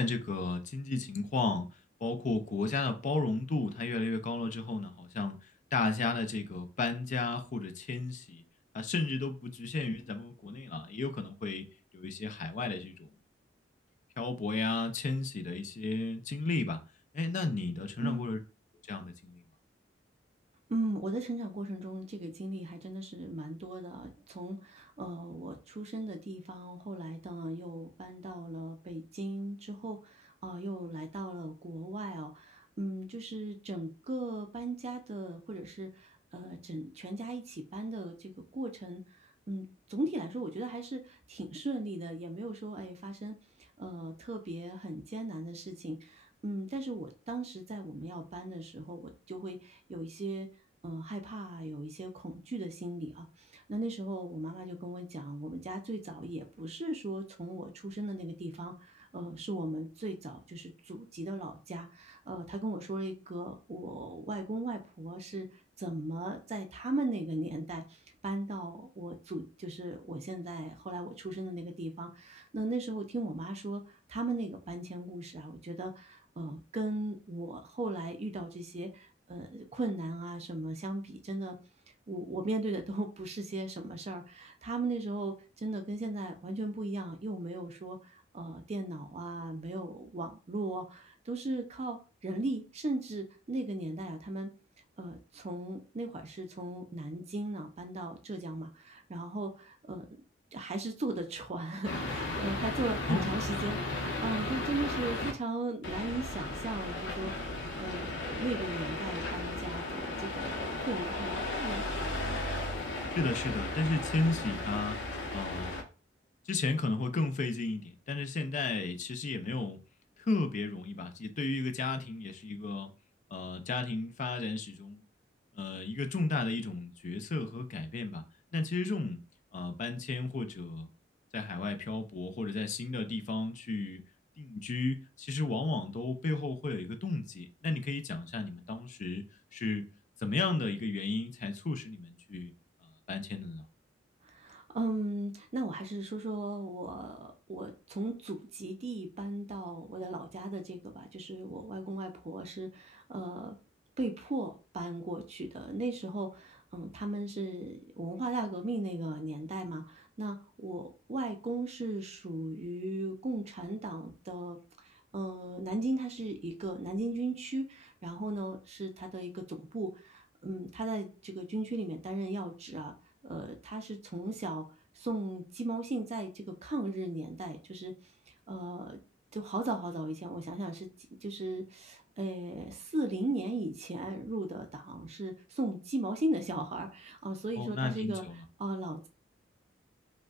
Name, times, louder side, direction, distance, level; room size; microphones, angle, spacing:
voice 1, 0.0-1.7 2.0-5.4 5.7-8.4 8.7-11.6 11.9-13.1 14.2-16.8 17.1-18.4 18.9-19.4 103.1-103.3 113.2-115.1 115.3-115.7 116.5-119.8 120.2-122.9 123.3-125.0 125.5-128.2 128.5-129.2 129.5-130.9 131.3-134.0 134.4-139.2 139.5-139.8 140.2-142.5 143.1-143.6 187.6-188.4, left 3 dB, 45° left, 0.4 m, -33 dB
voice 2, 20.7-39.0 39.5-43.3 43.8-50.5 50.8-53.3 53.5-65.5 65.8-67.8 68.2-73.8 74.1-81.6 82.1-94.5 95.0-100.1 100.5-107.3 107.8-111.8 144.2-153.6 154.0-172.9 173.2-174.6 175.0-177.9 178.5-179.0 179.3-180.9 181.2-188.2 188.6-189.1, right 2 dB, 35° right, 0.4 m, -37 dB
sound 1, 101.8-105.3 105.8-115.8, left 2 dB, 90° left, 0.8 m, -35 dB
5.0 x 2.1 x 2.3 m
head